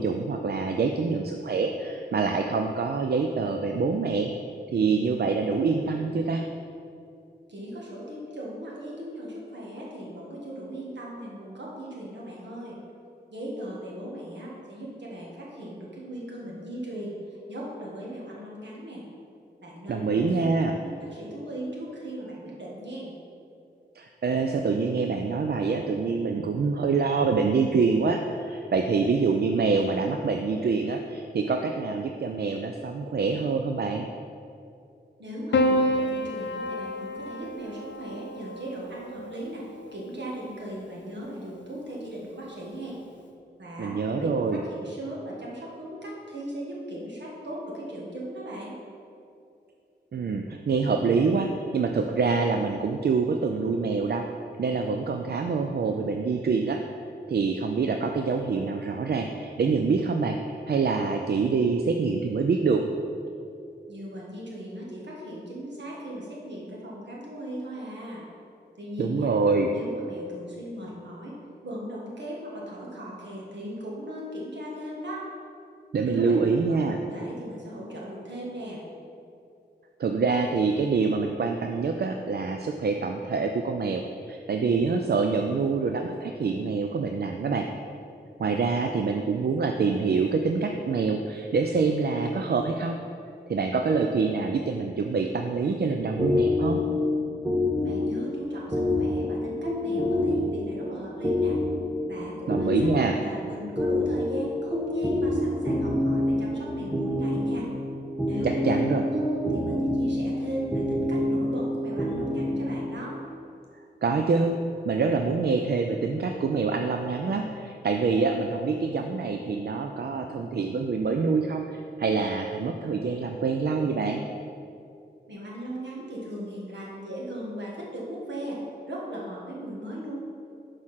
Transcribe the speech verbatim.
chủng hoặc là giấy chứng nhận sức khỏe mà lại không có giấy tờ về bố mẹ thì như vậy là đủ yên tâm chưa ta? Chỉ có sổ tiêm chủng hoặc giấy chứng nhận sức khỏe thì vẫn có chưa đủ yên tâm về nguồn gốc di truyền đâu bạn ơi. Giấy tờ về bố mẹ á, sẽ giúp cho bạn phát hiện được cái nguy cơ bệnh di truyền, nhất là với mèo ăn lông ngắn nè. Bạn nên Đồng ý nói chuyện nha. với bác sĩ thú y trước khi mà bạn quyết định nha. Ê, sao tự nhiên nghe bạn nói vậy á, tự nhiên mình cũng hơi lo về bệnh di truyền quá. Vậy thì ví dụ như mèo mà đã mắc bệnh di truyền á, thì có cách nào giúp cho mèo nó sống khỏe hơn không bạn? Nếu mà bị mắc bệnh di truyền á, thì bạn vẫn có thể giúp mèo sống khỏe nhờ chế độ ăn hợp lý nè, kiểm tra định kỳ và nhớ là dùng thuốc theo chỉ định của bác sĩ nha. Và Mình nhớ việc mà phát rồi. hiện sớm và chăm sóc đúng cách thì sẽ giúp kiểm soát tốt được cái triệu chứng đó bạn. Ừm, nghe hợp lý quá, nhưng mà thực ra là mình cũng chưa có từng nuôi mèo đâu, nên là vẫn còn khá mơ hồ về bệnh di truyền á. Thì không biết là có cái dấu hiệu nào rõ ràng để nhận biết không bạn? Hay là chỉ đi xét nghiệm thì mới biết được? Nhiều bệnh di truyền á, chỉ phát hiện chính xác khi mà xét nghiệm tại phòng khám thú y thôi à. Tuy nhiên Đúng nha, rồi. nếu mà mèo thường xuyên mệt mỏi, vận động kém hoặc là thở khò khè thì cũng nên kiểm tra thêm đó. Để mình Nếu lưu bạn ý muốn hỏi nha. cụ thể thì mình sẽ hỗ trợ được thêm nè. Thực ra thì cái điều mà mình quan tâm nhất á, là sức khỏe tổng thể của con mèo. Tại vì á, sợ nhận nuôi rồi đó phát hiện mèo có bệnh nặng đó bạn. Ngoài ra thì mình cũng muốn là tìm hiểu cái tính cách của mèo để xem là có hợp hay không. Thì bạn có cái lời khuyên nào giúp cho mình chuẩn bị tâm lý cho lần đầu nuôi mèo không? Bạn nhớ chú trọng sức khỏe và tính cách mèo á, tại vì việc này rất là hợp lý nè. Và cũng Đồng nên ý xác định nha. cho mình có đủ thời gian, không gian và sẵn sàng học hỏi về chăm sóc mèo mỗi ngày nha. Nếu Chắc mà bạn chắn rồi. muốn á, thì mình sẽ chia sẻ thêm về tính cách nổi bật của mèo Anh lông ngắn cho bạn đó. Có chứ, mình rất là muốn nghe thêm về tính cách của mèo Anh Long ngắn lắm. Tại vì á, mình không biết cái giống này thì nó có thân thiện với người mới nuôi không? Hay là phải mất thời gian làm quen lâu vậy bạn? Mèo Anh lông ngắn thì thường hiền lành, dễ gần và thích được vuốt ve, rất là hợp với người mới nuôi.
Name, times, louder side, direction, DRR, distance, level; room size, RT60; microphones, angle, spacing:
voice 1, 0.0-4.3 4.7-6.4 19.9-20.8 24.0-34.1 43.8-44.6 50.1-54.3 54.6-56.8 57.3-62.8 69.0-69.7 75.9-77.0 80.0-87.7 88.4-93.0 93.5-96.8 102.5-103.2 108.4-109.1 114.0-124.2, right 4 dB, 60° right, 4 dB, 0.4 m, -26 dB
voice 2, 7.5-12.8 13.3-19.0 19.6-20.4 20.8-23.1 35.2-43.0 43.6-48.7 63.9-68.2 68.8-69.3 69.7-71.4 71.6-75.2 76.0-78.8 97.8-101.6 102.1-102.7 103.0-107.7 108.2-109.2 109.5-113.1 125.3-128.6 128.9-130.2, right 1 dB, 80° right, -4 dB, 1.7 m, -38 dB
Piano, 35.5-40.0 41.2-41.9, left 1 dB, 90° left, 0.5 m, -29 dB
sound 1, 96.2-112.9, left 1 dB, 10° right, 1.0 m, -27 dB
6.3 x 4.9 x 5.6 m, 2.5 s
wide cardioid pair, 90°, 18 cm